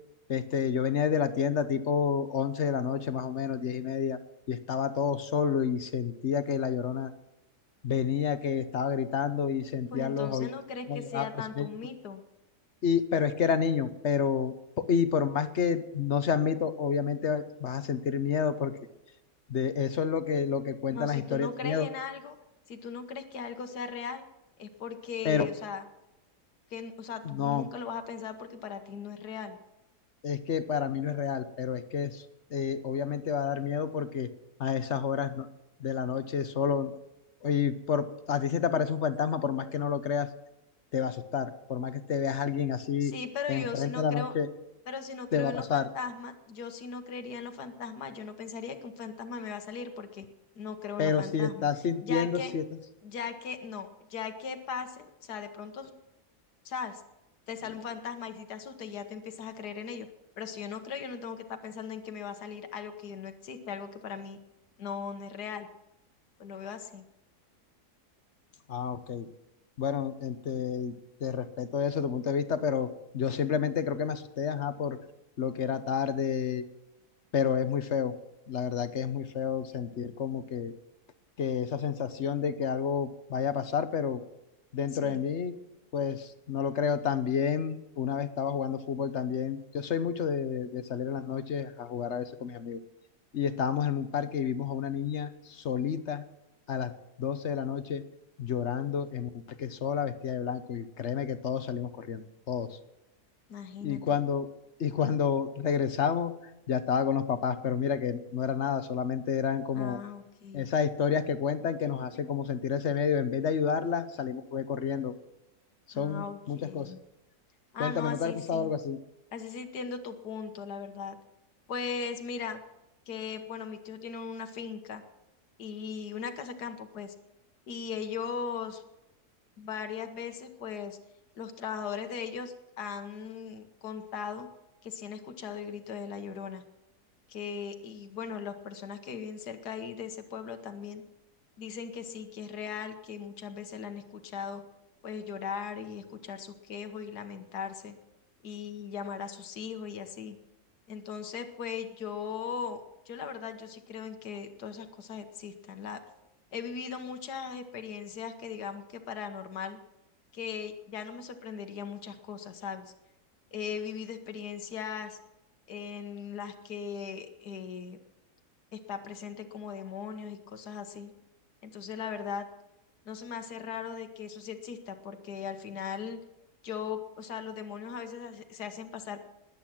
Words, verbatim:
Este, yo venía de la tienda tipo once de la noche, más o menos, diez y media, y estaba todo solo y sentía que la Llorona venía, que estaba gritando y Pues sentía los entonces oídos no crees que como sea a- tanto un mito. y, pero es que era niño, pero, y por más que no sea mito, obviamente vas a sentir miedo porque de eso es lo que, lo que No, cuentan las si tú historias no de crees en miedo. algo, si tú no crees que algo sea real, es porque, o Pero sea, que, o sea, tú nunca lo no, vas a pensar porque para ti no es real. es que para mí no es real, pero es que es, eh, obviamente va a dar miedo porque a esas horas no- de la noche solo, y por, a ti se te aparece un fantasma, por más que no lo creas, te va a asustar. Por más que te veas a alguien Sí, así pero yo si enfrente de no la creo, noche, pero si no te creo va a en los pasar. fantasmas, yo si no creería en los fantasmas, yo no pensaría que un fantasma me va a salir porque no creo en los Pero si fantasmas. estás Ya sintiendo, si que, estás, ya que, no, ya que pase, o sea, de pronto, ¿sabes? Te sale un fantasma y si te asusta y ya te empiezas a creer en ello. Pero si yo no creo, yo no tengo que estar pensando en que me va a salir algo que no existe, algo que para mí no, no es real. Pues lo veo así. ah, ok. Bueno, te, te respeto eso, tu punto de vista, pero yo simplemente creo que me asusté, ajá, por lo que era tarde, pero es muy feo. La verdad que es muy feo sentir como que, que esa sensación de que algo vaya a pasar, pero dentro de Sí. mí, pues no lo creo. También, una vez estaba jugando fútbol también. Yo soy mucho de, de- de salir en las noches a jugar a veces con mis amigos. Y estábamos en un parque y vimos a una niña solita a las doce de la noche llorando en un parque sola, vestida de blanco. Y créeme que todos salimos corriendo, todos. Y Imagínate. cuando, y cuando regresamos, ya estaba con los papás, pero mira que no era nada, solamente eran Ah, como ok. esas historias que cuentan que nos hacen como sentir ese medio. En vez de ayudarla, salimos fue corriendo. Ah, Son ok. muchas cosas. Ah, no, Cuéntame, ¿no te ha así pasado algo sí. así? Así sí entiendo tu punto, la verdad. Pues mira, que bueno, mis tíos tienen una finca y una casa campo, pues, y ellos varias veces, pues, los trabajadores de ellos han contado que sí han escuchado el grito de la Llorona. Que, y bueno, las personas que viven cerca ahí de ese pueblo también dicen que sí, que es real, que muchas veces la han escuchado pues llorar y escuchar sus quejos y lamentarse y llamar a sus hijos y así. Entonces, pues yo, yo la verdad, yo sí creo en que todas esas cosas existan. La, he vivido muchas experiencias que digamos que paranormal, que ya no me sorprendería muchas cosas, ¿sabes? He vivido experiencias en las que eh, está presente como demonios y cosas así. Entonces, la verdad, no se me hace raro de que eso sí exista, porque al final yo, o sea, los demonios a veces se se hacen pasar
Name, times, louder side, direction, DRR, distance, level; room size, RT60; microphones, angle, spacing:
voice 1, 0.3-4.2 4.5-7.1 7.8-10.5 10.9-11.7 12.8-18.7 19.5-21.9 25.2-25.5 27.2-27.7 30.2-32.2 32.5-34.3 34.6-35.5 35.8-36.9 37.4-40.3 40.9-43.1 43.5-44.5 45.3-45.9 51.0-52.6 68.7-69.3 69.8-70.9 71.2-72.9 73.1-75.0 75.4-76.6 77.3-78.1 78.5-80.7 81.4-84.2 84.7-85.5 85.9-92.8 93.3-96.3 96.7-96.9 97.2-98.0 98.4-99.3 99.6-102.8 103.8-104.5 104.8-106.3 106.7-110.0 110.5-115.1 116.0-116.9 117.8-119.0, left 7 dB, 50° left, 12 dB, 1.1 m, -29 dB
voice 2, 9.9-12.2 20.9-22.4 22.7-24.2 24.6-25.8 26.7-29.6 43.0-44.3 44.9-50.3 50.6-51.7 52.0-52.5 53.0-55.9 56.7-57.0 57.5-60.1 60.4-64.4 64.8-65.7 66.4-67.0 84.9-85.2 103.5-104.0 109.8-110.7 115.9-117.0 117.7-118.7 119.3-121.2 121.7-122.6 123.1-125.0 125.6-127.1 127.7-128.8 129.6-131.0 131.4-134.5 134.8-136.6 137.3-141.0 141.6-144.6 145.0-148.0 148.4-150.4 150.9-156.0 156.5-159.8 160.3-162.9 163.5-165.2 165.7-168.0 168.7-171.1 171.6-172.5 173.1-176.2 176.6-179.2, left 6 dB, 80° left, 6 dB, 1.7 m, -38 dB
20.0 x 8.9 x 6.1 m, 0.94 s
omnidirectional pair, 1.7 m